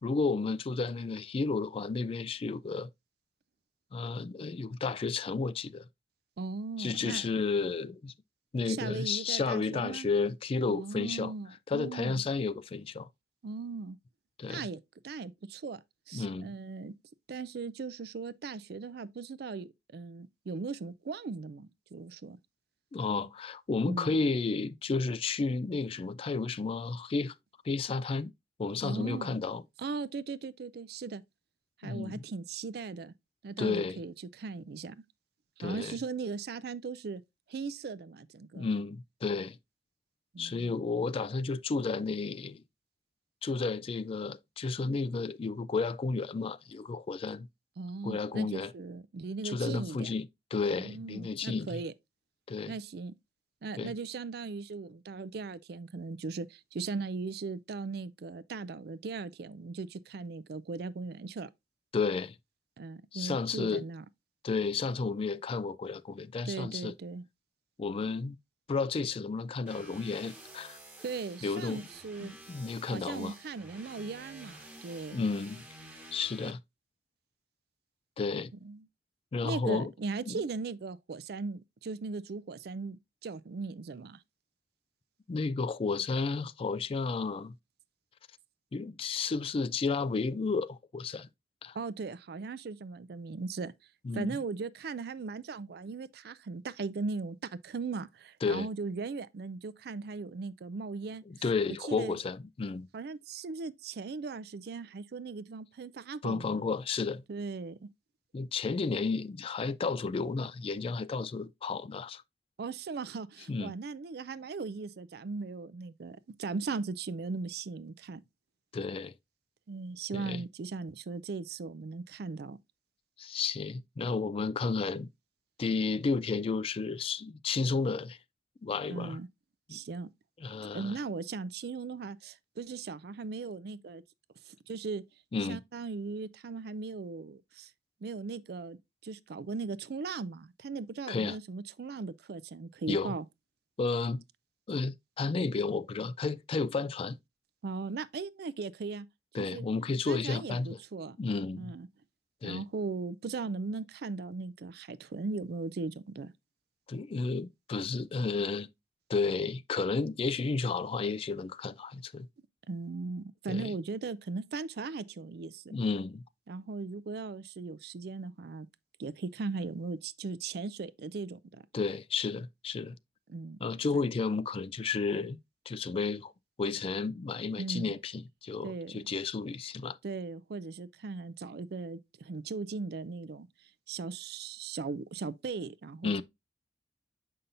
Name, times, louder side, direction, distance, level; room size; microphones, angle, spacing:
voice 1, 0.0-2.9 3.9-5.8 6.8-8.1 8.5-11.3 11.7-13.1 14.4-14.7 16.1-16.5 22.9-27.3 27.6-28.3 28.6-29.6 31.8-32.2 33.6-34.0 35.6-36.0 38.6-39.6 40.4-42.6 43.4-47.5 48.0-48.7 49.4-51.8 52.5-52.7 53.8-53.9 61.9-62.4 63.1-63.8 64.4-66.9 67.8-68.4 68.7-70.8 71.4-71.8 72.2-73.3 75.1-75.7 76.1-76.6 78.2-78.5 79.3-79.9 80.3-80.4 85.3-87.5 88.7-91.3 91.6-91.8 94.0-94.3 98.4-98.7 101.3-102.9 106.2-107.2 108.3-112.2 113.5-113.7 118.7-119.1 120.1-120.4 123.2-125.1 125.6-128.2 128.6-129.2 129.7-129.8 130.4-131.0 135.3-135.6 141.1-141.4 142.9-143.2 143.8-144.2 144.7-147.2 149.3-150.8 151.2-151.7 152.4-152.6 156.9-158.7 159.1-162.3 163.5-163.7 165.7-166.2 171.7-173.0 173.6-175.4 175.7-176.3 176.6-180.0 186.0-186.2, left 4 dB, 30° left, 0.3 m, -32 dB
voice 2, 6.4-7.3 8.7-10.1 10.7-12.2 13.4-14.0 14.5-16.9 17.3-22.4 23.9-24.1 28.8-29.4 29.8-31.2 31.8-33.1 33.4-35.0 35.6-37.2 37.5-38.7 40.3-40.7 47.8-50.1 50.7-51.9 52.7-53.1 53.6-61.5 62.8-64.0 66.4-67.2 71.0-72.3 72.9-75.2 78.5-78.9 79.4-84.2 91.7-93.7 94.1-101.2 101.7-102.2 102.9-106.6 107.3-107.9 112.6-118.2 119.7-122.6 128.9-129.3 129.7-130.1 130.7-134.0 134.5-135.0 135.5-137.7 138.0-143.2 147.6-149.1 149.4-149.6 150.1-151.2 151.6-151.9 152.4-156.3 162.7-165.8 166.5-168.7 169.0-171.6 173.3-174.1 177.6-177.9 178.6-179.0 180.0-183.5 183.9-186.2, right 4 dB, 60° right, 0.4 m, -38 dB
sound 1, 69.7-76.5, right 1 dB, 10° right, 1.1 m, -51 dB
6.8 x 5.5 x 2.5 m
head